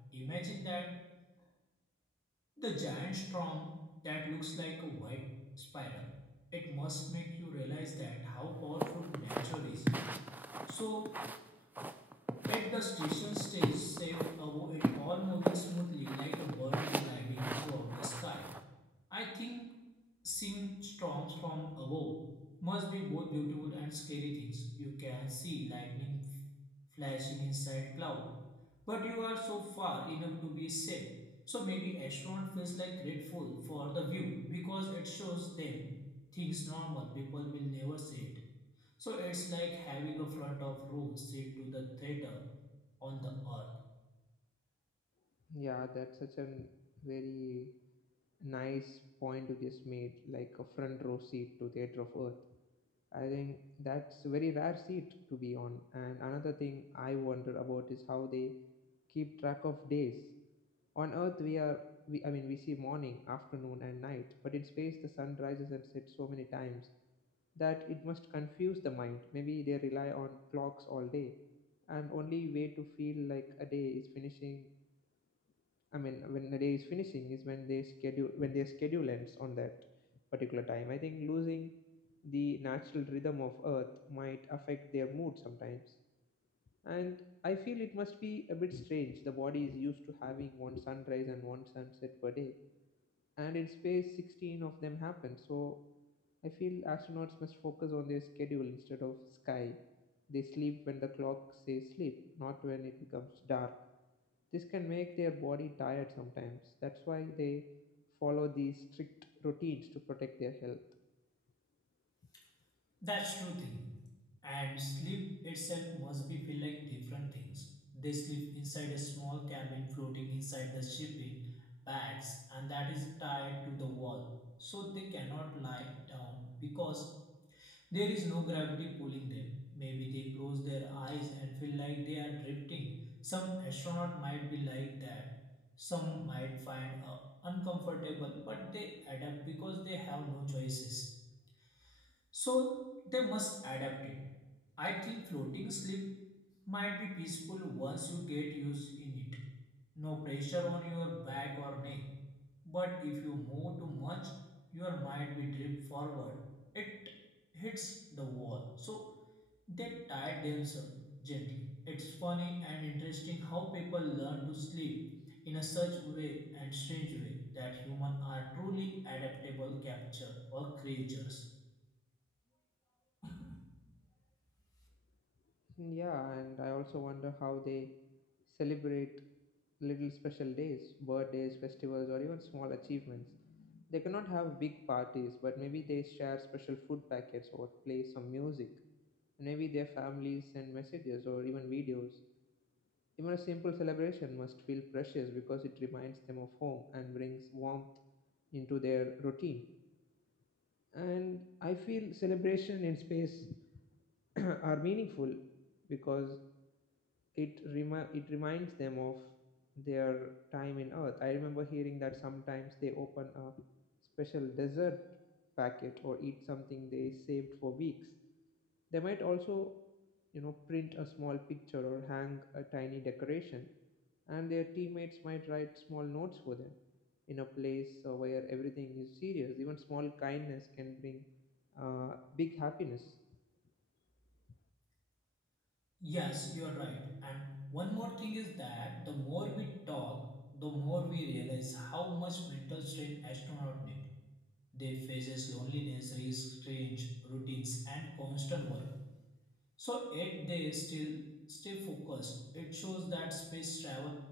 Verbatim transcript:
Imagine that the giant storm that looks like a white spiral. It must make you realize that how powerful nature is. So at the station stage safe above it all moving smoothly like a bird gliding throughout the sky. I think seeing storms from above must be both beautiful and scary things. You can see lightning f- flashing inside cloud, but you are so far enough to be safe. So maybe astronaut feels like grateful for the view because it shows them things normal people will never see it. So it's like having a front of room seat to the theater on the earth. Yeah, that's such a very nice point you just made, like a front row seat to Theatre of Earth. I think that's a very rare seat to be on. And another thing I wonder about is how they keep track of days. On Earth, we are, we, I mean, we see morning, afternoon, and night, but in space, the sun rises and sets so many times that it must confuse the mind. Maybe they rely on clocks all day, and only way to feel like a day is finishing. I mean, when the day is finishing is when they schedule when their schedule ends on that particular time. I think losing the natural rhythm of Earth might affect their mood sometimes. And I feel it must be a bit strange. The body is used to having one sunrise and one sunset per day, and in space, sixteen of them happen. So I feel astronauts must focus on their schedule instead of sky. They sleep when the clock says sleep, not when it becomes dark. This can make their body tired sometimes. That's why they follow these strict routines to protect their health. That's true thing. And sleep itself must be feel like different things. They sleep inside a small cabin floating inside the shipping bags and that is tied to the wall. So they cannot lie down because there is no gravity pulling them. Maybe they close their eyes and feel like they are drifting. Some astronaut might be like that. Some might find uh, uncomfortable, but they adapt because they have no choices. So they must adapt it. I think floating sleep might be peaceful once you get used in it. No pressure on your back or neck. But if you move too much, your mind will drift forward. It hits the wall. So they tie themselves gently. It's funny and interesting how people learn to sleep in a such way and strange way that humans are truly adaptable capture or creatures. Yeah, and I also wonder how they celebrate little special days, birthdays, festivals, or even small achievements. They cannot have big parties, but maybe they share special food packets or play some music. And maybe their families send messages or even videos. Even a simple celebration must feel precious because it reminds them of home and brings warmth into their routine. And I feel celebration in space are meaningful because it remi- it reminds them of their time in Earth. I remember hearing that sometimes they open a special dessert packet or eat something they saved for weeks. They might also, you know, print a small picture or hang a tiny decoration, and their teammates might write small notes for them. In a place uh, where everything is serious, even small kindness can bring uh, big happiness. Yes, you're right. And one more thing is that the more we talk, the more we realize how much mental strain astronauts need. They faces loneliness, risk, strange routines, and constant work. So yet they still stay focused. It shows that space travel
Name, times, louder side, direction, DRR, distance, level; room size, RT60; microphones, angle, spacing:
voice 1, 0.1-0.9 2.6-3.7 4.0-5.3 5.6-6.1 6.5-9.9 10.7-11.1 12.5-18.5 19.1-19.7 20.2-22.2 22.6-26.2 26.9-28.3 28.9-31.1 31.5-35.9 36.3-38.3 39.0-42.4 43.0-43.7 113.0-113.9 114.4-117.6 117.9-121.5 121.9-124.2 124.6-127.1 127.5-132.9 133.2-135.3 135.8-137.2 137.4-141.1 141.8-142.0 142.3-142.7 143.1-144.2 144.8-146.0 146.7-149.3 149.9-152.0 152.6-154.3 154.7-156.4 156.7-156.9 157.5-159.0 159.7-160.9 161.2-165.0 165.4-171.4 173.2-173.6 236.0-240.2 240.5-244.0 244.7-248.9 249.8-251.2 251.5-254.1, equal, 20° left, -2 dB, 3.0 m, -41 dB
sound 1, 8.8-11.5 11.8-12.7 13.0-14.4 14.8-18.6, right 1 dB, 10° right, 0.5 m, -38 dB
voice 2, 45.5-46.7 47.0-47.7 48.4-52.4 53.1-58.6 59.1-60.3 61.0-66.9 67.6-71.4 71.9-74.7 75.9-79.8 80.3-81.8 82.2-86.0 86.8-92.6 93.4-95.8 96.4-99.8 100.3-103.8 104.5-107.7 108.2-109.1 109.4-110.8 175.8-178.0 178.5-179.2 179.8-188.7 189.4-192.2 193.2-197.9 198.5-199.7 200.9-203.6 204.4-205.4 205.9-206.5 207.3-209.3 209.8-213.5 214.2-215.1 215.6-218.1 218.9-219.8 220.3-223.7 224.3-226.7 227.3-231.2 231.7-233.2, left 5 dB, 45° left, 12 dB, 0.3 m, -40 dB
17.5 x 8.8 x 4.4 m, 1.1 s
head